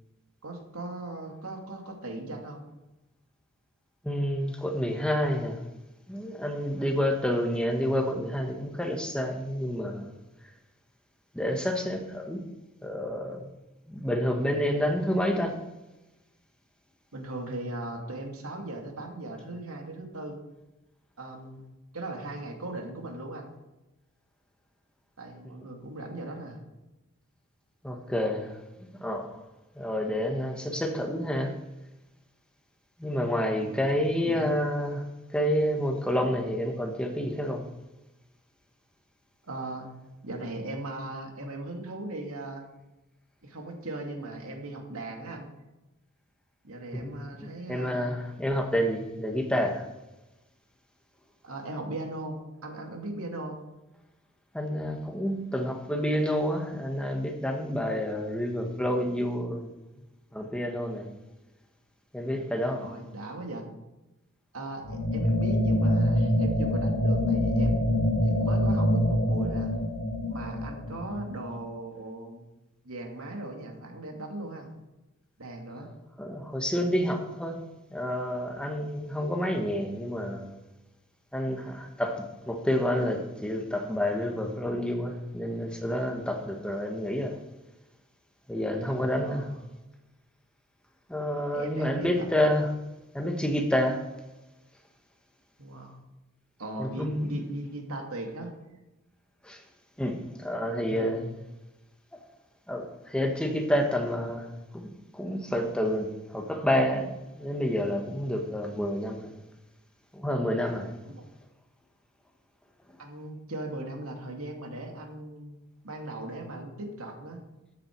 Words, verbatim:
có có có có có tiện cho anh không? Ừ, quận mười hai hả? Anh đi qua từ nhà anh đi qua quận mười hai thì cũng khá là xa, nhưng mà để anh sắp xếp thử. Ờ, bình thường bên em đánh thứ mấy ta? Bình thường thì ờ, tụi em sáu giờ tới tám giờ thứ hai với thứ tư. Ờm, cái đó là hai ngày cố định của mình luôn anh, tại mọi người cũng rảnh giờ đó nè. Ok, ờ, rồi để anh sắp xếp thử ha. Nhưng mà ngoài cái ờ, cái môn cầu lông này thì em còn chơi cái gì khác không? Ờ, Dạo này em ờ, em em hứng thú đi, ờ, không có chơi nhưng mà em đi học đàn á anh. Dạo này em ờ, thấy Em ờ, ờ, em học đàn gì? Đàn guitar. ờ, em học piano. Anh anh, anh biết piano không? Anh ờ, cũng từng học với piano á, anh ờ, biết đánh bài ờ, River Flowing You bằng piano này. Em biết bài đó không? Rồi đã quá vậy. Ờ, em em biết nhưng mà em chưa có đánh được, tại vì em chỉ- mới có học được một buổi nè. Mà anh có đồ dàn máy rồi ở nhà sẵn để em đánh luôn ha, đàn nữa. Hồi xưa anh đi học thôi. Ờ, anh không có máy nhạc, nhưng mà anh tập, mục tiêu của anh là chỉ tập bài River Flowing You á, nên sau đó anh tập được rồi anh nghĩ rồi. Bây giờ anh không có đánh nữa. Ờ, em nhưng mà em anh thì biết tập ờ, anh biết chơi guitar. wow. Ồ, Em ghi, cũng ghi, ghi, guitar tuyệt đó. ừ. Ờ, thì ờ, ờ, thì anh chơi guitar tầm ờ, cũng, cũng phải từ hồi cấp ba đến bây giờ là cũng được uh, mười năm rồi, cũng hơn mười năm rồi. Anh chơi mười năm là thời gian mà để anh ban đầu để mà anh tiếp cận á.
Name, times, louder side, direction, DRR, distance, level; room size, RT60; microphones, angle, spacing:
voice 1, 0.4-2.6 6.7-7.0 17.1-20.4 21.2-21.6 21.9-23.5 25.2-26.6 33.6-33.8 34.2-34.6 39.4-39.9 40.2-42.6 43.4-45.5 46.6-48.2 51.4-53.6 62.8-63.6 64.5-69.7 70.3-72.4 72.8-74.7 75.4-75.9 89.2-89.6 91.5-92.2 95.6-96.0 96.6-98.5 100.8-101.3 111.0-111.2 113.0-117.4, right 2 dB, 75° right, 2 dB, 2.6 m, -38 dB
voice 2, 4.0-5.6 6.1-10.1 11.3-12.4 12.8-13.5 13.9-15.5 27.8-29.3 29.7-31.5 33.0-35.0 35.3-37.6 46.9-47.1 47.4-49.8 54.5-59.7 60.3-61.1 62.1-62.9 76.2-77.6 77.9-80.5 81.3-87.4 88.5-89.5 91.1-92.7 93.1-94.0 96.8-97.3 99.4-99.6 100.0-101.3 102.7-109.3 110.1-110.9, equal, 5° left, 2 dB, 1.5 m, -29 dB
sound 1, 64.8-71.6, left 1 dB, 70° left, 3.0 m, -25 dB
13.5 x 8.9 x 4.7 m, 1.0 s
head